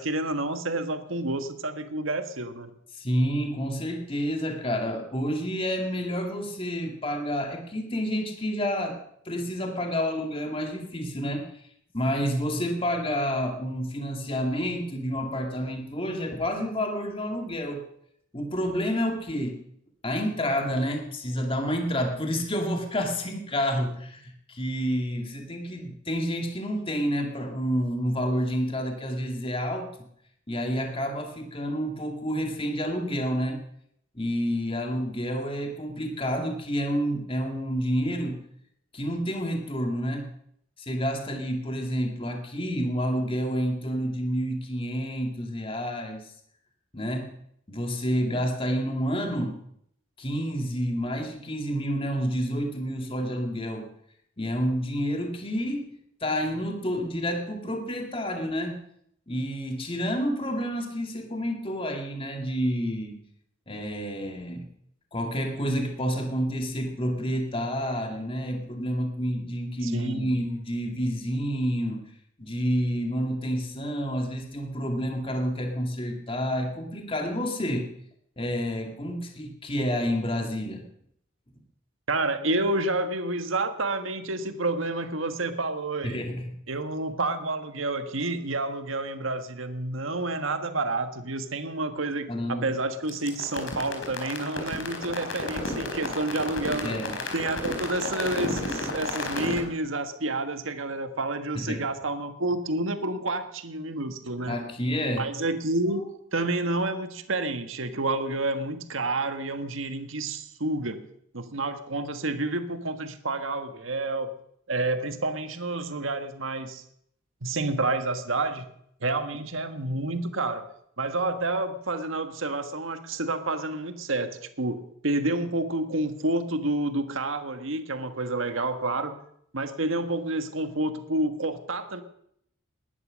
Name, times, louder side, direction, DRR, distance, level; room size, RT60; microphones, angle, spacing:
voice 1, 0.0-2.7 69.8-70.3 82.1-86.2 86.7-97.0 97.3-104.6 105.2-111.0 111.3-114.4 114.7-116.8 117.4-118.6 119.0-120.6 121.0-129.1 129.5-132.0, right 2 dB, 85° right, 8 dB, 1.5 m, -29 dB
voice 2, 2.9-9.0 9.3-11.5 11.9-17.9 18.3-19.6 20.0-29.9 30.5-33.6 34.1-38.4 38.9-40.3 40.8-46.2 46.9-47.3 47.7-49.6 50.2-53.9 54.4-55.9 56.2-58.8 59.3-63.2 63.7-64.7 65.1-72.0 72.4-77.9 78.4-80.8 86.0-86.5 92.3-92.7 96.8-97.2 101.5-101.8 104.5-105.3, equal, 25° left, 3 dB, 2.3 m, -29 dB
sound 1, 93.1-99.6, left 2 dB, 85° left, 4.0 m, -32 dB
20.0 x 11.0 x 6.4 m, 0.70 s
head